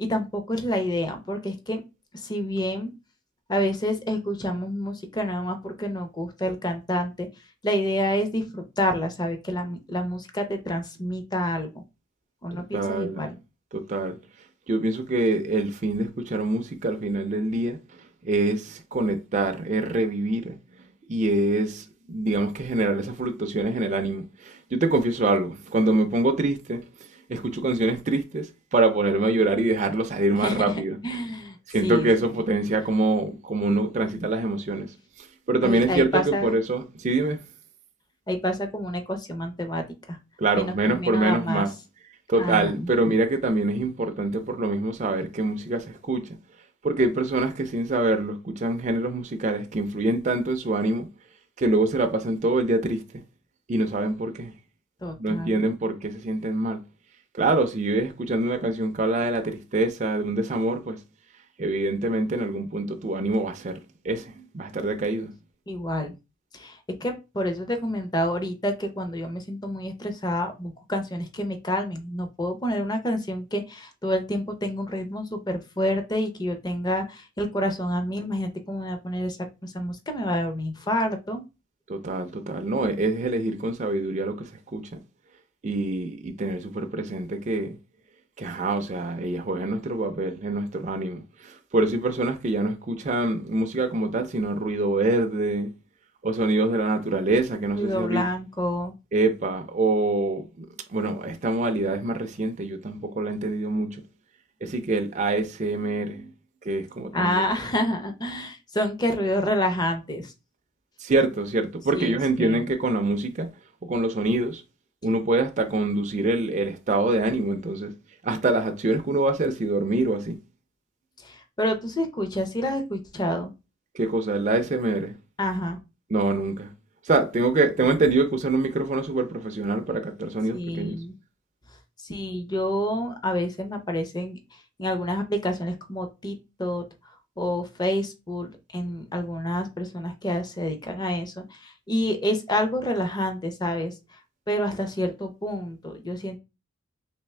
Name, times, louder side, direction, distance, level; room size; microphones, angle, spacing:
voice 1, 0.0-1.8 2.1-2.9 3.5-7.3 7.6-11.8 12.4-13.4 30.4-32.1 35.6-36.5 38.3-40.2 40.5-41.7 42.3-42.9 55.0-55.6 65.7-66.1 66.5-81.4 97.7-98.9 107.1-110.3 111.9-112.6 121.2-123.5 125.4-125.8 130.5-131.1 132.0-136.8 137.4-144.2 144.5-146.4, equal, 20° left, 0.5 m, -28 dB
voice 2, 12.5-13.2 13.7-14.2 14.7-17.8 18.2-20.6 21.1-26.8 27.3-31.0 31.7-37.4 40.4-41.7 42.3-46.3 46.8-51.1 51.6-53.0 53.7-54.5 55.2-56.8 57.3-61.0 61.6-63.8 64.0-65.3 81.9-84.8 85.6-87.8 88.4-95.7 96.2-98.2 99.1-104.0 104.6-106.3 106.6-107.4 111.0-113.5 113.9-114.6 115.0-117.9 118.2-120.4 123.9-125.1 126.1-126.7 127.0-131.0, right 2 dB, 35° right, 0.4 m, -25 dB
3.4 x 3.0 x 3.2 m
head